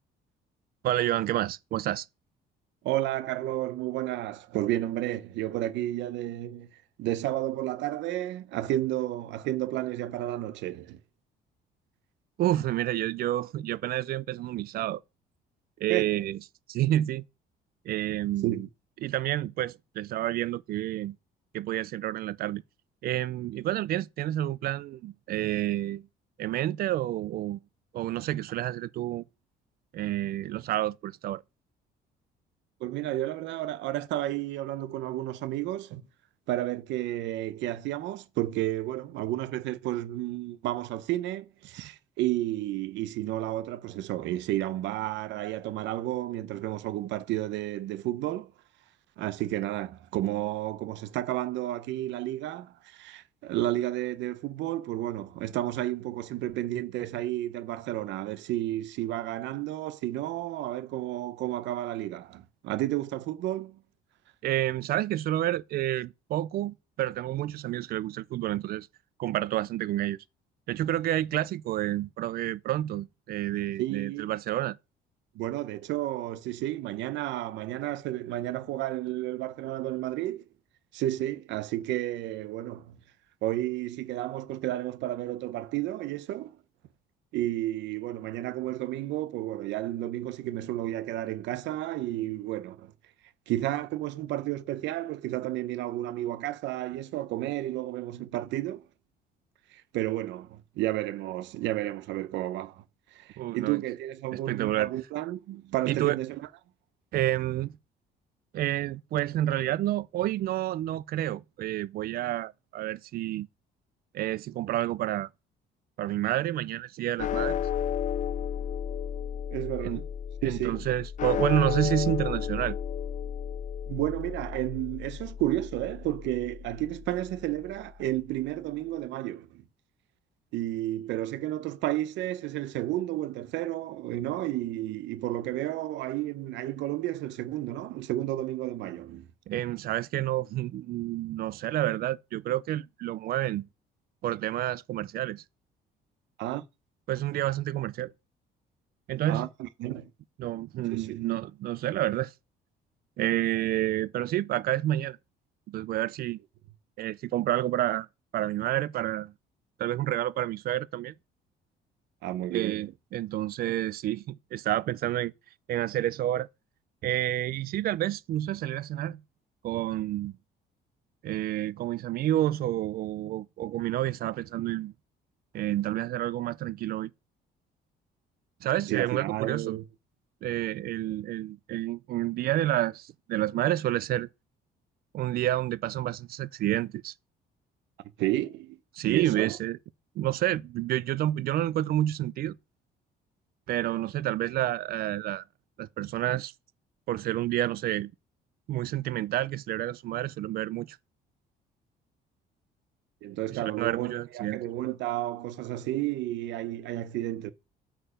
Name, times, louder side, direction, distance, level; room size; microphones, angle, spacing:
voice 1, 0.8-2.1 12.4-15.0 15.8-16.4 16.7-17.2 17.9-18.7 19.0-21.2 21.5-22.6 23.0-26.1 26.4-27.6 27.9-29.2 29.9-31.4 64.4-68.9 69.2-70.2 70.7-74.8 103.4-103.8 104.3-104.9 105.8-106.2 107.1-107.7 108.5-113.5 114.1-115.3 116.0-117.6 119.8-120.0 120.4-122.8 139.5-143.7 144.2-145.4 147.1-148.1 149.1-149.5 150.4-152.3 153.2-155.2 155.7-156.4 157.0-158.1 158.3-159.3 159.8-161.1 162.5-165.3 165.7-166.5 167.0-169.2 169.6-170.4 171.2-174.9 175.5-177.1 178.6-179.8 180.4-184.3 185.1-187.1 189.0-189.8 190.2-192.6 193.7-195.4 195.8-196.5 197.1-198.1 198.7-201.0 203.5-204.6, right 14 dB, 55° right, 0.5 m, -29 dB
voice 2, 2.8-6.7 7.0-11.0 15.9-16.1 18.4-18.7 32.8-36.0 36.5-48.5 49.2-63.8 73.8-74.3 75.3-80.4 80.9-83.0 83.4-86.6 87.3-92.9 93.5-98.8 99.7-102.8 103.1-106.4 119.5-120.0 120.4-120.9 123.9-129.6 130.5-139.3 146.4-146.6 149.3-150.1 150.9-151.2 162.2-162.9 178.9-179.8 188.2-188.8 189.0-189.6 203.2-207.5, right 15 dB, 80° right, 0.8 m, -32 dB
sound 1, 117.2-127.6, left 9 dB, 45° left, 0.6 m, -33 dB
8.6 x 4.6 x 5.1 m
cardioid pair, 155°, 18 cm